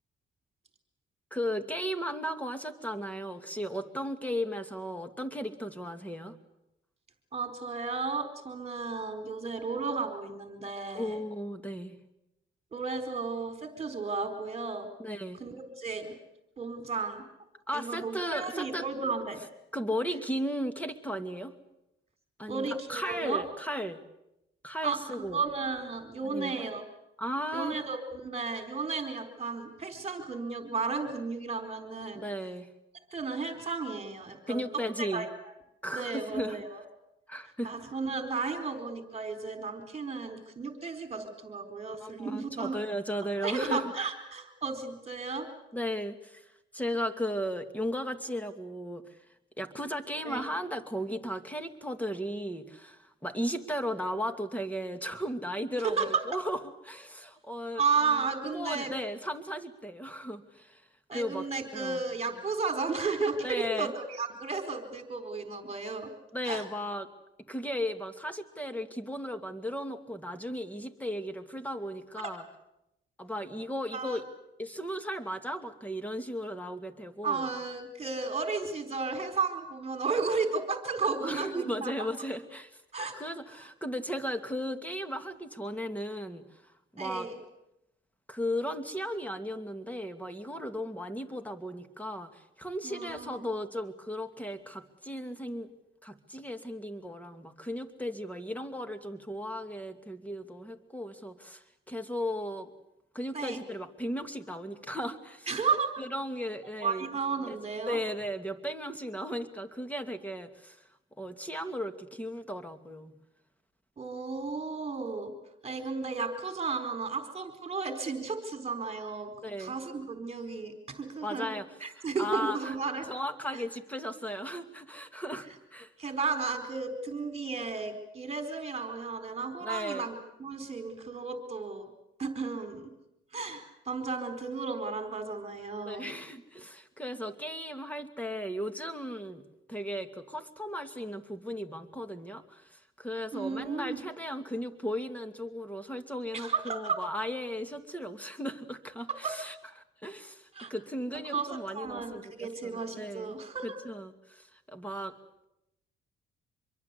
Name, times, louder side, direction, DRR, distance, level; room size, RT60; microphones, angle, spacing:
voice 1, 1.3-6.3 10.9-11.9 15.0-15.4 17.7-18.9 19.7-21.5 22.4-24.0 24.6-25.4 26.2-26.7 27.2-27.8 32.1-32.7 34.5-35.3 35.8-36.6 37.3-37.7 42.0-43.9 45.7-49.2 49.6-57.8 58.5-60.8 61.1-61.5 61.7-62.0 63.4-63.9 66.3-67.1 67.5-72.4 73.2-74.2 74.6-77.5 81.2-82.8 83.2-87.3 88.3-95.7 96.0-102.7 103.1-105.6 106.0-107.1 107.5-107.6 107.8-110.9 111.2-113.1 119.4-119.7 121.2-121.7 122.2-122.7 123.1-125.9 129.6-130.0 135.8-149.6 150.0-153.4 153.6-155.1, equal, 10° left, 9 dB, 2.5 m, -36 dB
voice 2, 7.3-11.2 12.7-14.9 15.4-16.2 16.6-17.2 17.7-19.4 22.5-23.4 24.8-26.8 27.5-32.2 33.1-34.6 35.0-35.3 35.9-36.8 37.6-42.8 43.4-45.5 50.2-50.5 55.8-56.2 57.7-58.9 61.1-66.1 66.4-66.6 72.2-72.3 73.9-74.2 77.2-82.1 82.9-83.1 87.0-87.4 92.8-93.5 103.3-103.6 105.5-106.0 106.8-108.0 114.0-115.3 115.6-119.3 119.6-121.5 121.8-123.1 123.5-123.6 126.0-130.1 130.4-131.9 132.2-132.8 133.3-136.1 143.3-144.0 146.3-147.0 149.1-149.3 150.5-150.7 151.3-153.8, right 4 dB, 30° right, 7 dB, 4.3 m, -33 dB
25.5 x 23.0 x 8.4 m, 0.86 s
cardioid pair, 90°, 20 cm